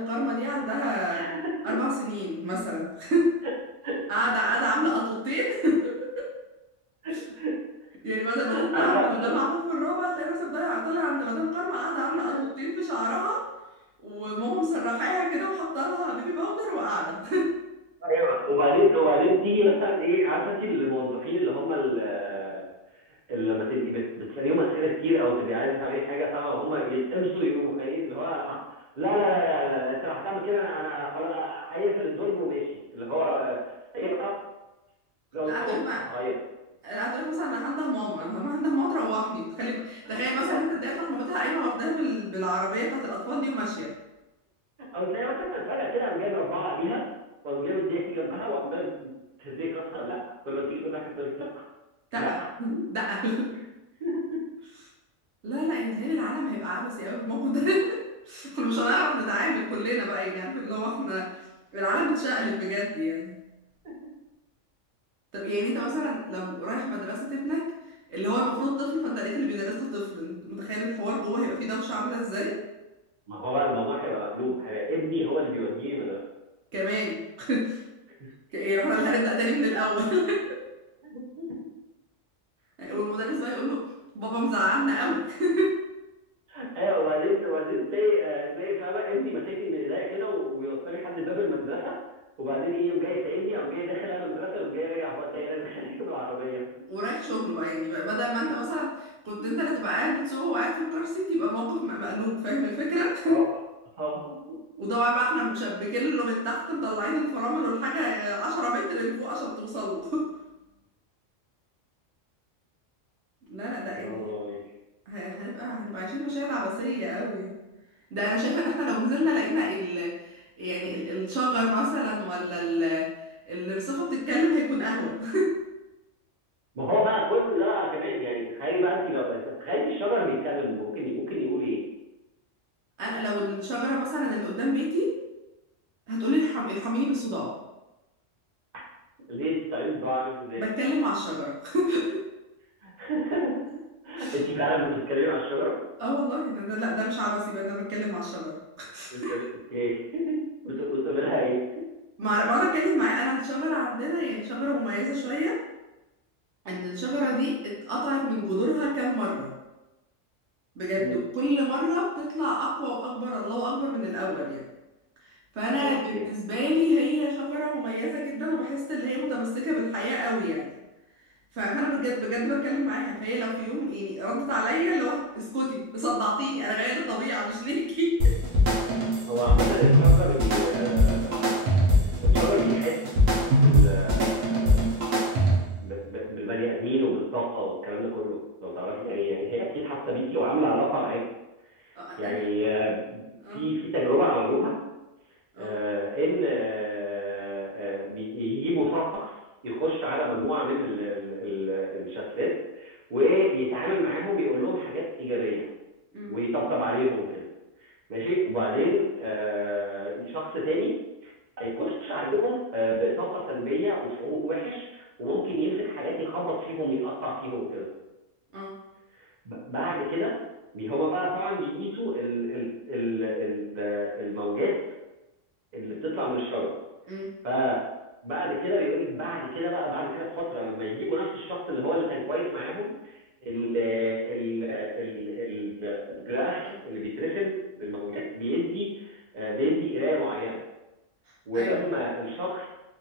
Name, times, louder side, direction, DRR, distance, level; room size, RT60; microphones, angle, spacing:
voice 1, 0.0-1.2 1.6-3.4 4.1-6.3 8.0-13.4 14.0-17.6 35.4-36.0 36.8-43.9 52.1-53.6 55.4-61.4 61.7-63.4 65.3-67.7 68.1-72.6 76.7-77.8 78.5-80.6 82.8-83.8 84.1-85.8 96.9-103.4 104.8-110.3 113.5-114.3 115.1-117.6 118.1-123.1 123.5-125.6 133.0-135.2 136.1-137.6 140.6-142.2 144.2-144.4 146.0-149.4 152.2-155.6 156.6-159.5 160.8-164.6 165.2-170.7 171.5-178.4 192.0-192.5 193.4-193.7 195.6-195.8 206.1-206.4 218.5-218.8 227.1-227.3 241.5-241.7, equal, 65° right, -3 dB, 0.8 m, -28 dB
voice 2, 1.1-1.4 1.7-1.8 3.8-4.0 7.0-7.5 8.4-9.3 12.1-12.4 18.0-22.6 23.3-28.6 29.0-33.6 33.9-34.4 35.3-35.7 36.1-36.3 40.3-40.6 44.9-47.0 47.4-49.1 49.4-50.2 50.4-51.6 52.2-52.8 54.0-54.4 63.8-63.9 73.3-76.2 81.0-81.6 82.9-83.0 86.5-92.0 92.4-96.6 98.4-98.5 99.4-99.5 103.3-103.4 104.0-104.3 114.0-114.6 126.7-131.8 139.3-140.6 142.8-143.6 144.0-145.7 149.1-149.4 149.7-150.4 150.6-151.6 161.0-161.2 165.7-166.2 179.3-181.7 182.2-183.0 183.5-184.9 185.8-191.2 192.2-194.8 195.6-199.3 199.6-205.6 206.3-207.4 207.8-210.9 211.2-211.3 211.6-217.9 219.4-220.3 220.7-224.7 225.7-226.7 227.1-227.8 228.2-233.1 233.4-240.6 241.5-242.7, equal, 45° right, -4 dB, 0.7 m, -28 dB
sound 1, 178.2-185.8, equal, 85° right, 1.1 m, -21 dB
2.9 x 2.4 x 2.7 m, 0.99 s
omnidirectional pair, 1.3 m